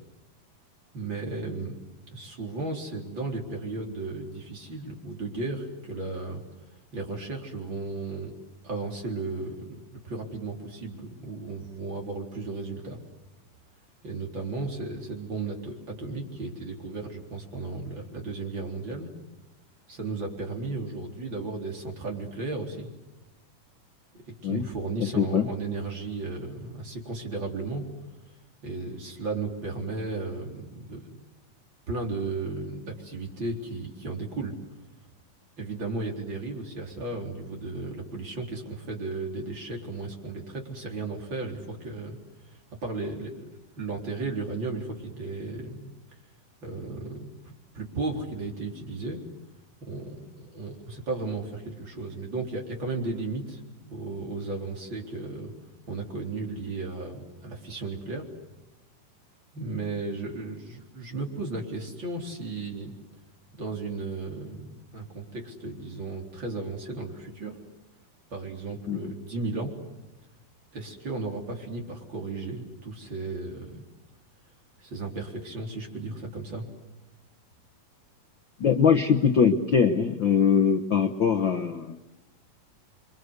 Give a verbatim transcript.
Mais souvent, c'est dans les périodes difficiles ou de guerre que la, les recherches vont avancer le, le plus rapidement possible, où vont avoir le plus de résultats. Et notamment, cette bombe atomique qui a été découverte, je pense, pendant la Deuxième Guerre mondiale, ça nous a permis aujourd'hui d'avoir des centrales nucléaires aussi, et qui oui, nous fournissent en, en énergie euh, assez considérablement. Et cela nous permet euh, de, plein d'activités qui, qui en découlent. Évidemment, il y a des dérives aussi à ça, au niveau de la pollution. Qu'est-ce qu'on fait de, des déchets, comment est-ce qu'on les traite? On ne sait rien en faire, une fois que, à part les, les l'enterrer, l'uranium, une fois qu'il était euh, plus pauvre, qu'il a été utilisé, on ne sait pas vraiment faire quelque chose. Mais donc, il y a, il y a quand même des limites aux, aux avancées qu'on a connues liées à, à la fission nucléaire. Mais je, je, je me pose la question si, dans une, un contexte, disons, très avancé dans le futur, par exemple dix mille ans, est-ce qu'on n'aura pas fini par corriger tous ces, ces imperfections, si je peux dire ça comme ça? Ben, moi, je suis plutôt inquiet hein, euh, par rapport à,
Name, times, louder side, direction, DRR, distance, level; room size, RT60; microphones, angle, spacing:
voice 1, 0.9-1.8 2.1-6.4 6.9-8.3 8.6-13.0 14.0-19.1 19.9-22.9 24.3-27.8 28.6-31.2 31.9-34.6 35.6-42.2 42.5-43.5 43.8-45.9 46.6-47.3 47.7-49.2 49.8-55.5 55.9-58.3 59.5-62.9 63.5-67.6 68.3-69.7 70.7-73.8 74.8-76.7, right 3 dB, 30° right, 1 dB, 4.5 m, -35 dB
voice 2, 25.0-25.5 68.9-69.1 78.6-82.0, left 6 dB, 70° left, 5 dB, 1.1 m, -22 dB
29.0 x 24.5 x 8.2 m, 1.0 s
omnidirectional pair, 4.1 m